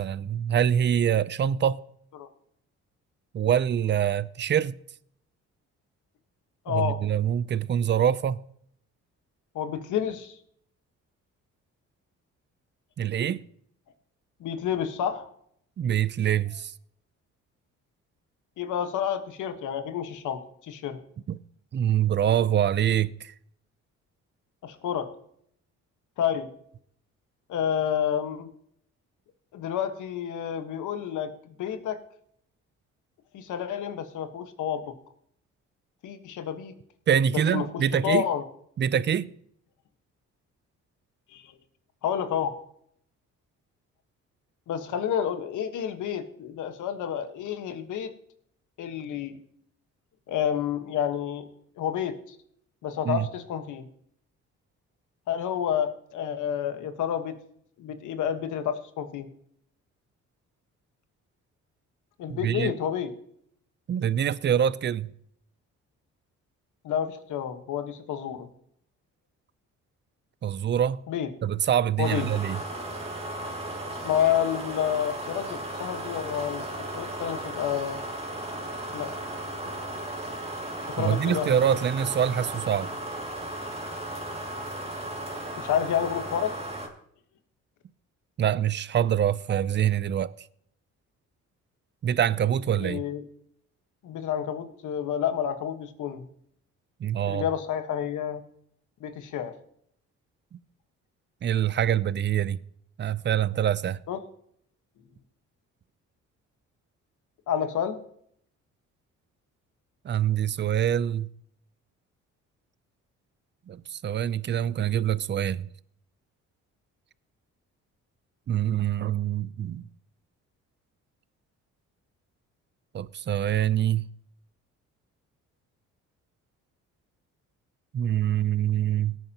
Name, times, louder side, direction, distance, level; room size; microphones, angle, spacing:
voice 1, 0.0-1.8 3.3-4.8 6.7-8.4 13.0-13.4 15.8-16.7 21.3-21.4 21.7-23.3 37.1-38.2 38.8-39.3 53.0-53.3 62.3-62.7 63.9-65.1 70.4-71.0 71.4-72.6 81.0-82.9 88.4-90.3 92.0-93.0 97.0-97.4 101.4-102.6 103.0-104.0 110.0-111.3 113.7-115.7 118.5-119.9 122.9-124.1 127.9-129.2, right 9 dB, 35° right, 0.5 m, -25 dB
voice 2, 6.6-7.0 9.5-10.4 14.4-15.3 18.6-21.0 24.6-25.1 26.2-26.5 27.5-28.5 29.5-32.0 33.3-34.9 36.0-36.7 37.5-38.4 41.3-41.5 42.0-42.5 44.7-48.1 48.8-49.4 50.3-51.4 51.8-52.4 52.8-53.8 55.3-57.3 57.8-59.3 62.2-63.1 66.8-68.5 71.1-71.3 72.0-72.3 74.0-78.0 78.9-79.1 81.0-81.5 85.5-86.5 92.7-93.2 94.0-96.3 97.3-98.4 99.0-99.5 104.1-104.2 107.5-108.0, left 9 dB, 80° left, 1.4 m, -29 dB
sound 1, 72.0-86.9, right 1 dB, 20° right, 2.3 m, -35 dB
17.5 x 9.2 x 2.9 m
cardioid pair, 90°, 30 cm